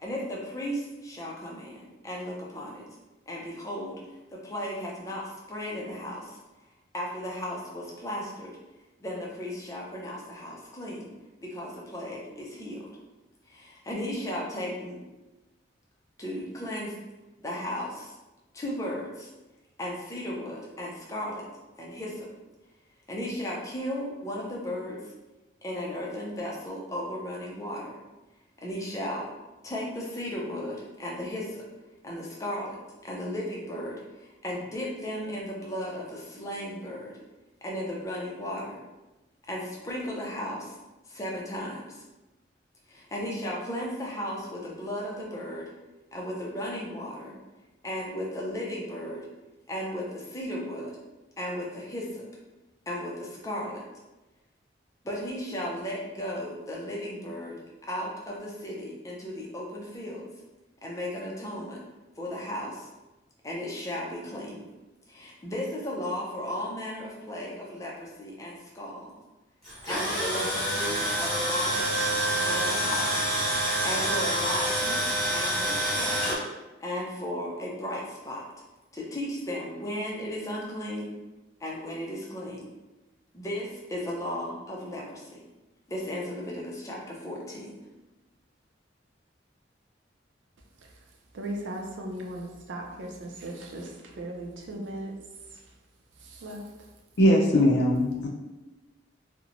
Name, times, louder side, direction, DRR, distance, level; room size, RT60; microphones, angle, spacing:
voice 1, 0.0-2.8 3.3-4.0 4.4-6.4 6.9-8.6 9.0-11.1 11.4-12.9 13.5-15.0 16.2-17.0 17.4-18.2 18.5-19.3 19.8-21.4 21.8-22.3 23.1-25.1 25.6-28.0 28.6-29.3 29.6-31.6 32.0-32.8 33.0-37.1 37.6-38.8 39.5-40.8 41.1-42.0 42.9-45.7 46.1-47.4 47.8-49.2 49.7-51.0 51.4-52.3 52.9-53.8 55.0-57.6 57.9-60.2 60.8-61.8 62.2-62.9 63.4-64.7 65.1-69.2 69.9-71.9 72.4-73.3 73.8-76.3 76.8-78.4 78.9-81.1 81.6-82.7 83.3-85.4 85.9-87.8, left 1 dB, 15° left, -3 dB, 0.5 m, -35 dB
Tools, 69.6-76.4, right 1 dB, ahead, 1.1 m, -27 dB
voice 2, 91.3-95.1 95.5-95.6 96.2-96.9, right 1 dB, 85° right, 1 dB, 0.5 m, -37 dB
voice 3, 97.2-98.3, equal, 65° left, -2 dB, 0.5 m, -20 dB
2.9 x 2.1 x 2.5 m, 1.1 s
head